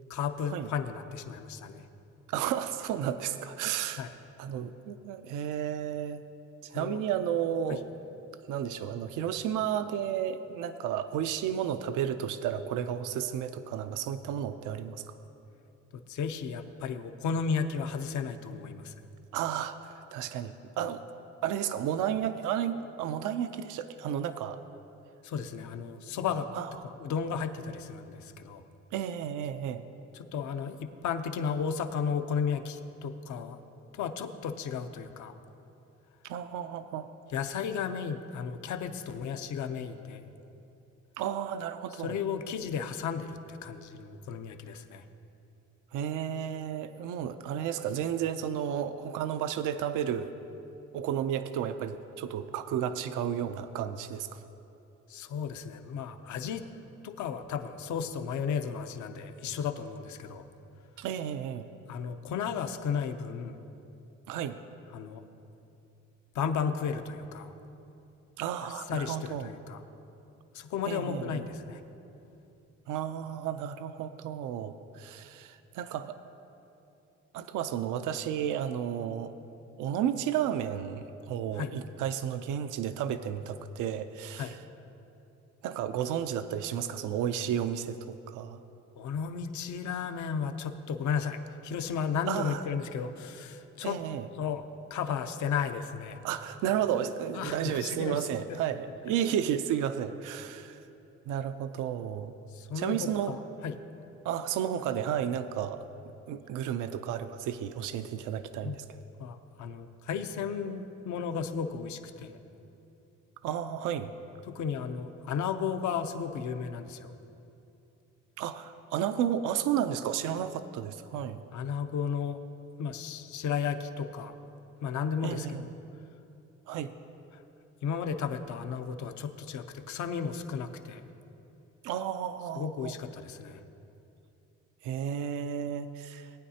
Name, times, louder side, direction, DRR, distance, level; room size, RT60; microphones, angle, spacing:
voice 1, 0.1-1.9 4.0-4.1 6.7-7.0 7.7-7.8 15.9-18.9 25.2-26.5 26.8-28.6 30.1-33.6 33.9-35.3 37.3-40.2 42.0-45.0 55.1-56.7 57.0-60.4 61.9-63.6 64.9-65.2 66.3-67.5 68.7-69.8 70.5-71.8 81.5-81.7 84.4-84.5 89.0-94.0 94.4-94.6 94.9-96.2 97.3-98.6 102.5-103.8 108.6-108.8 109.2-112.4 114.5-117.1 121.5-122.4 122.8-124.3 124.8-125.6 127.8-131.0 132.5-133.6, left 6 dB, 70° left, 9 dB, 0.7 m, -34 dB
voice 2, 2.3-4.1 4.4-6.2 6.6-7.8 8.5-15.1 19.3-21.0 21.4-24.6 26.6-26.7 28.9-29.8 36.2-37.1 41.2-42.2 45.9-50.3 50.9-54.4 61.0-61.7 64.3-64.6 68.4-69.5 70.9-71.4 72.9-76.2 77.3-79.3 79.8-84.6 85.6-88.6 92.3-92.6 93.8-94.3 96.2-100.8 101.3-102.3 102.7-103.4 104.2-105.8 106.3-108.8 113.4-114.1 118.4-121.4 125.2-125.6 126.7-126.9 131.8-132.9 134.8-136.3, right 9 dB, 90° right, 10 dB, 0.5 m, -32 dB
18.5 x 9.2 x 2.8 m, 2.8 s
cardioid pair, 90°, 30 cm